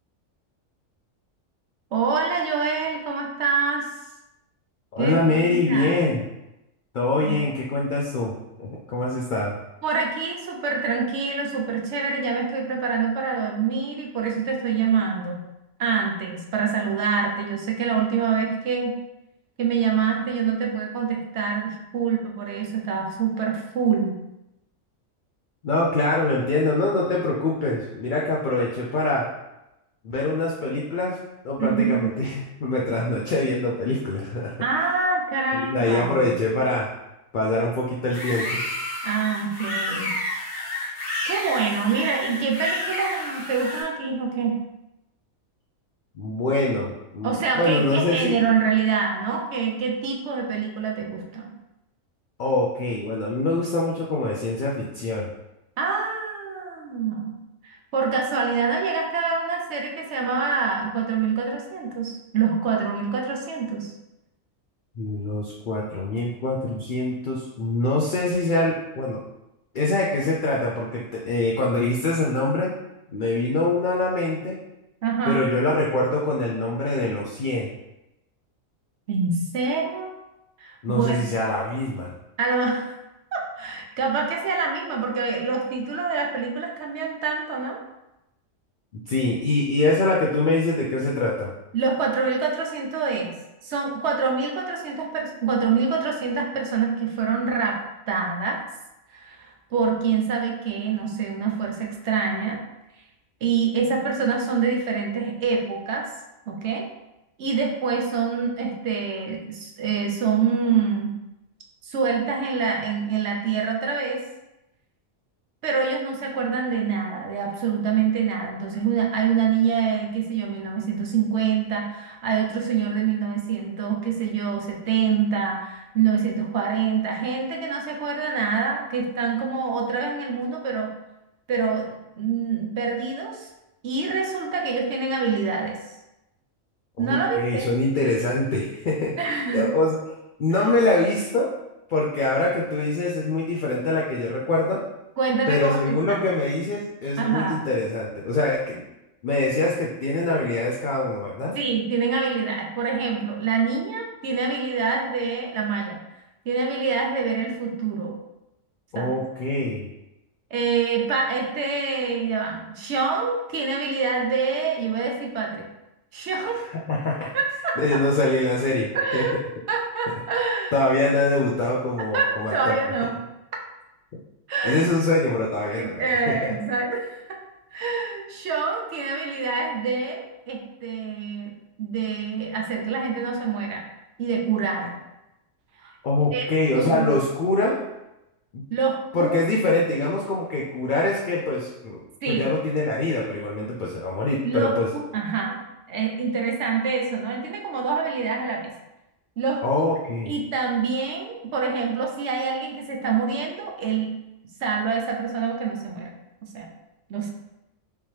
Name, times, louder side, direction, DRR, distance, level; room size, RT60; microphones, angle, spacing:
voice 1, 1.9-3.9 5.0-6.2 7.2-7.4 9.8-15.5 15.8-19.0 19.6-24.2 31.6-32.1 34.6-36.3 39.0-40.1 41.3-44.6 47.2-51.5 55.8-57.4 57.6-63.9 75.0-75.5 79.1-80.1 80.6-81.2 82.4-83.0 83.3-87.8 91.7-93.3 93.6-97.8 98.1-98.6 99.1-102.6 103.4-106.1 106.5-106.9 107.4-111.1 111.8-114.2 115.6-131.0 131.5-133.5 133.8-135.8 137.0-137.7 139.2-139.7 145.2-146.2 147.2-147.7 151.5-156.0 156.5-158.2 158.9-159.2 160.5-165.6 166.1-166.7 167.3-168.0 168.9-169.4 169.7-170.7 172.1-173.2 174.5-174.8 175.8-177.4 177.7-181.5 181.8-183.8 184.2-184.9 185.8-185.9 186.3-186.5 186.7-187.2 188.7-189.4 192.2-192.5 194.4-195.6 195.9-198.7 199.4-199.9 200.3-204.2 204.6-206.1 206.5-206.7 207.1-207.3, right 5 dB, 65° right, 1 dB, 0.8 m, -25 dB
voice 2, 4.9-6.2 6.9-8.3 8.6-9.6 25.6-29.2 30.0-31.2 31.4-32.3 32.6-34.6 35.5-36.9 37.3-38.6 46.2-48.3 52.4-55.3 65.0-69.2 69.7-72.7 73.1-74.6 75.3-77.7 80.8-82.1 89.1-91.5 137.0-139.1 139.5-140.0 140.4-141.5 141.9-144.8 145.5-148.8 149.2-151.5 158.9-159.9 166.9-167.3 167.8-169.2 170.7-172.7 174.6-176.3 186.0-187.8 188.5-188.6 189.1-194.9 199.6-200.4, left 2 dB, 70° left, -3 dB, 0.4 m, -24 dB
sound 1, 38.1-43.8, left 1 dB, 25° left, 1.3 m, -30 dB
3.4 x 2.9 x 3.1 m, 0.92 s
omnidirectional pair, 1.4 m